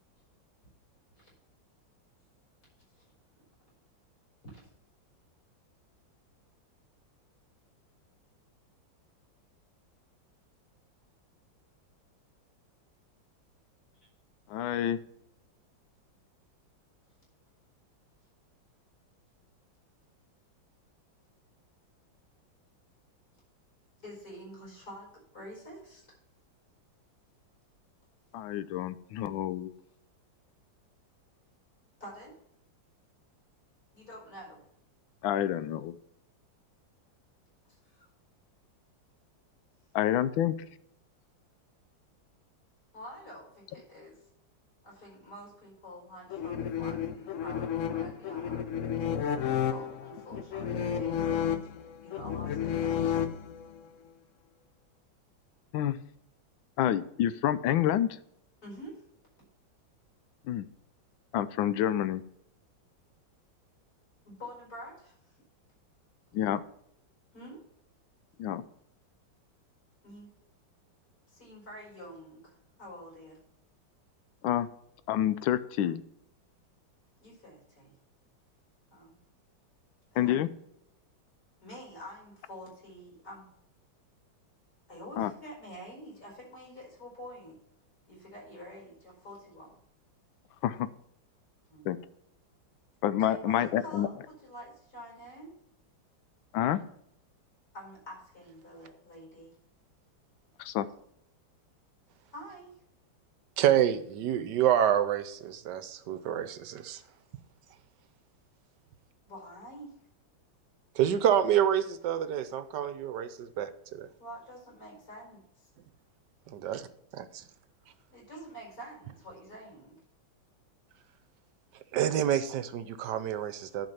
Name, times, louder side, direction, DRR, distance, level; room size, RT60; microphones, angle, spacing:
voice 1, 14.5-15.0 28.3-29.7 35.2-35.9 39.9-40.5 55.7-56.0 56.8-58.1 60.5-60.7 61.3-62.2 66.3-66.6 68.4-68.6 74.4-74.7 75.1-76.0 80.2-80.5 85.2-85.3 90.6-90.9 91.8-92.0 93.0-94.1 96.5-96.8 100.6-100.9, left 11 dB, 90° left, 14 dB, 1.4 m, -28 dB
voice 2, 24.0-26.0 32.0-32.3 33.9-34.6 37.6-38.0 42.9-44.2 44.8-48.7 49.7-51.6 52.0-53.0 58.6-59.0 64.2-65.1 67.3-67.6 70.0-70.3 71.3-73.4 77.2-77.9 78.9-79.2 80.1-80.5 81.6-83.4 84.9-87.5 88.1-89.7 91.7-91.9 93.2-95.5 97.7-99.5 102.3-102.7 109.2-109.9 114.2-115.7 118.1-120.0, equal, 50° left, -3 dB, 5.0 m, -47 dB
sound 1, 46.3-53.8, left 8 dB, 65° left, 0.7 m, -32 dB
voice 3, 103.6-107.0 111.0-114.1 116.5-116.9 117.1-117.4 121.9-123.9, right 10 dB, 70° right, 12 dB, 1.2 m, -28 dB
11.0 x 5.2 x 5.7 m, 0.75 s
omnidirectional pair, 2.1 m